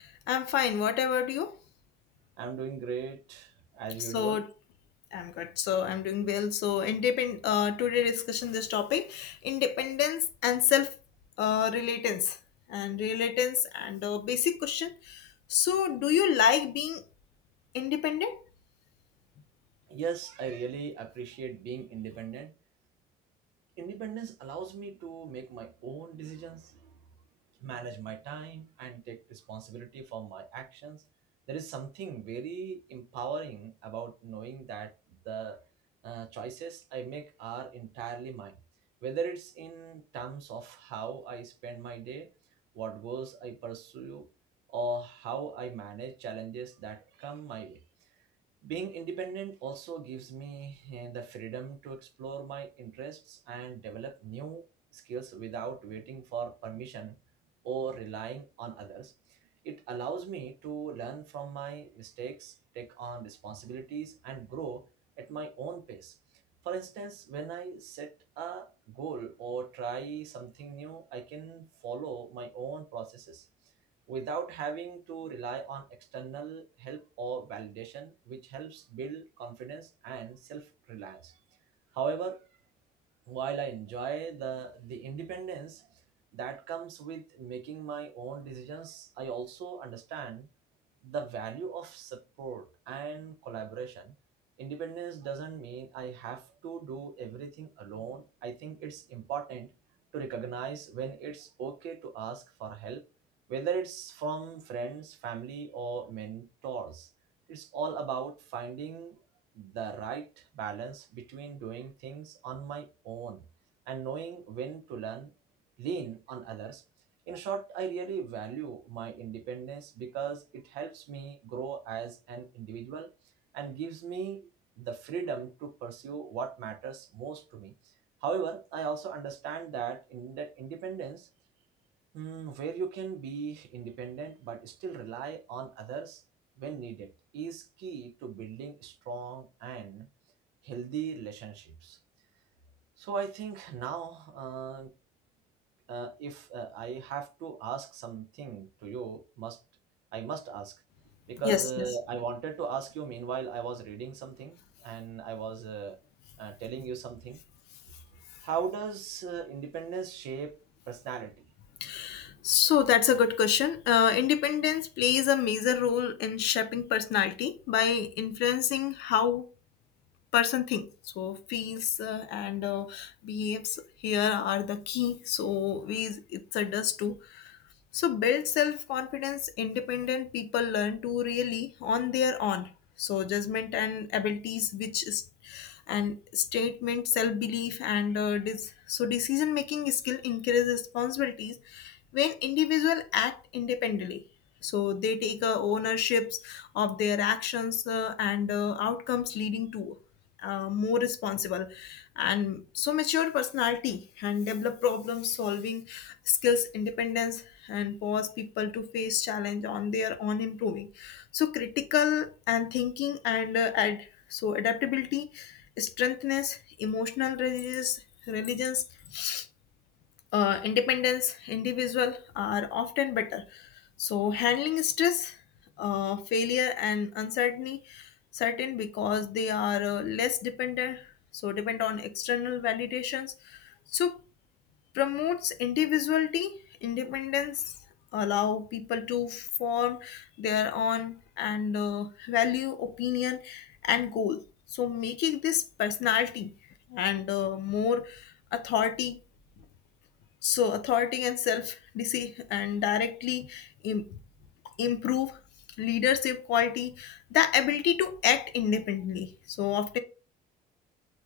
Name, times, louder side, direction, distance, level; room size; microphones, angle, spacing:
voice 1, 0.3-1.5 4.1-4.5 5.1-11.0 11.4-12.4 12.7-17.0 17.7-18.4 151.4-151.8 161.8-169.4 170.3-177.6 177.9-182.7 183.0-194.2 194.6-200.0 200.4-219.5 220.3-223.7 224.0-225.4 225.8-231.1 231.3-234.2 234.9-236.5 236.8-237.7 238.1-244.4 244.7-246.5 246.9-249.2 250.4-254.1 254.8-255.4 255.8-260.0, left 9 dB, 80° left, 0.5 m, -29 dB
voice 2, 2.4-4.4 19.9-22.5 23.8-26.9 27.6-31.0 31.5-34.9 35.2-35.6 36.0-38.5 39.0-42.3 42.7-44.3 44.7-47.8 48.6-54.7 54.9-57.2 57.6-59.1 59.6-64.8 65.2-66.2 66.6-73.5 74.1-81.4 81.9-82.4 83.3-85.9 86.3-90.5 91.0-94.1 94.6-99.7 100.1-103.0 103.5-107.1 107.5-109.2 109.6-113.4 113.9-115.3 115.8-116.8 117.3-123.1 123.5-124.5 124.8-127.9 128.2-131.3 132.1-136.2 136.6-140.1 140.6-142.0 143.0-144.9 145.9-149.6 150.1-150.8 151.3-156.0 156.4-157.4 158.4-160.5 160.9-161.4, right 6 dB, 90° right, 0.5 m, -38 dB
6.0 x 2.1 x 2.3 m
cardioid pair, 110°, 17 cm